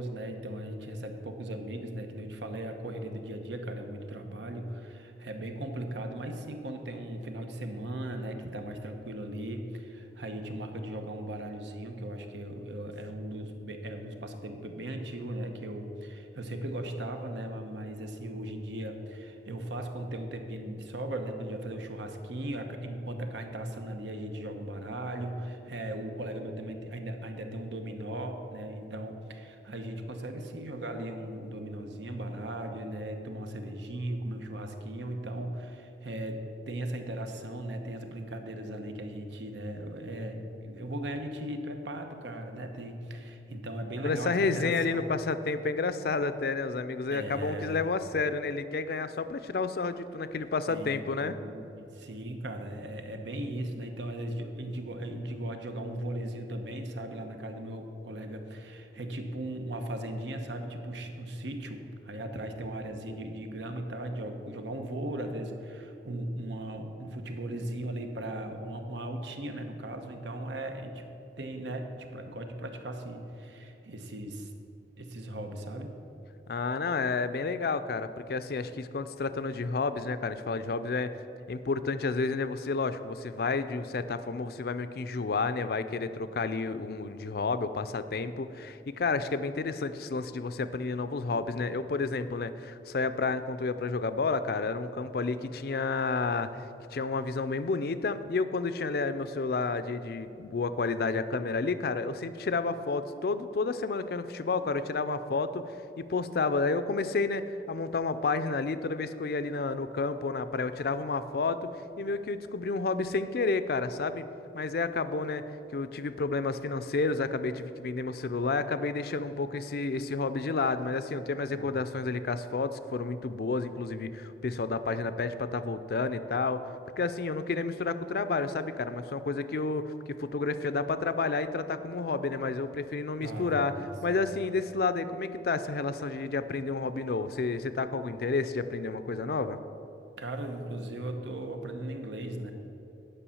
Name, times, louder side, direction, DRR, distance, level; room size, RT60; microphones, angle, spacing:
voice 1, 0.0-45.1 47.1-47.8 50.7-71.0 71.4-74.5 75.0-75.9 121.5-121.7 133.2-133.9 140.2-142.5, right 1 dB, 85° right, 5 dB, 0.9 m, -38 dB
voice 2, 44.0-51.4 76.5-81.1 81.5-96.6 96.9-105.6 106.0-111.7 112.0-114.2 114.5-115.4 115.7-126.7 127.0-129.9 130.2-133.7 134.0-139.6, left 4 dB, 55° left, 12 dB, 0.4 m, -30 dB
10.0 x 5.5 x 7.0 m, 2.8 s
head